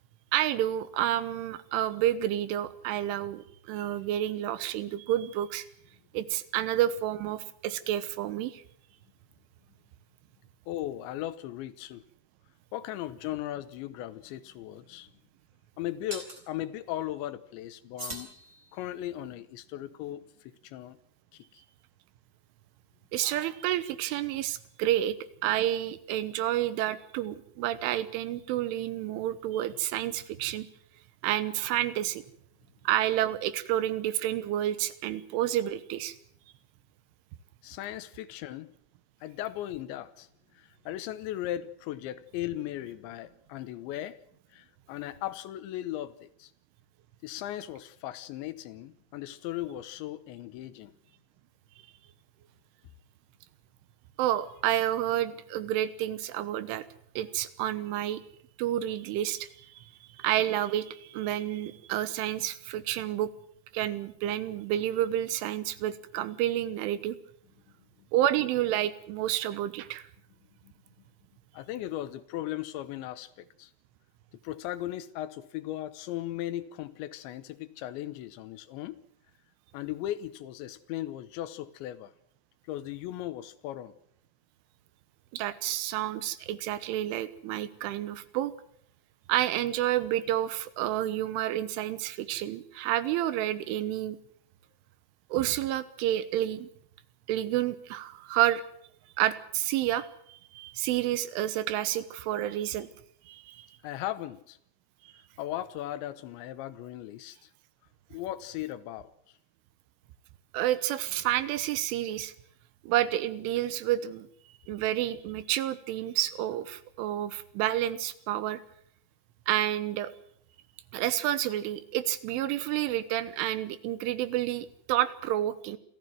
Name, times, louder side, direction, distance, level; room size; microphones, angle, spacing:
voice 1, 0.3-5.7 6.1-8.6 23.1-25.2 25.4-30.7 31.2-32.2 32.9-36.2 54.2-56.8 57.2-58.2 58.6-59.5 59.8-59.9 60.2-63.3 63.7-67.2 68.1-70.0 85.3-88.5 89.3-94.2 95.3-96.7 97.3-98.6 99.2-102.9 103.3-103.7 110.5-112.3 112.8-114.3 114.7-118.6 119.5-120.1 120.9-125.8, right 13 dB, 85° right, 3.6 m, -29 dB
voice 2, 10.7-12.0 12.7-15.1 15.8-18.3 18.7-21.0 21.3-21.6 37.6-38.7 39.2-40.3 40.5-44.2 44.5-46.5 47.2-50.9 70.6-70.7 71.5-73.7 74.4-79.0 79.7-82.1 82.7-83.9 103.8-104.6 105.4-107.5 108.1-109.1, left 13 dB, 75° left, 3.2 m, -37 dB
sound 1, 14.1-14.3 16.1-16.5 18.0-19.1, right 2 dB, 15° right, 3.6 m, -42 dB
27.5 x 14.5 x 7.7 m
omnidirectional pair, 5.5 m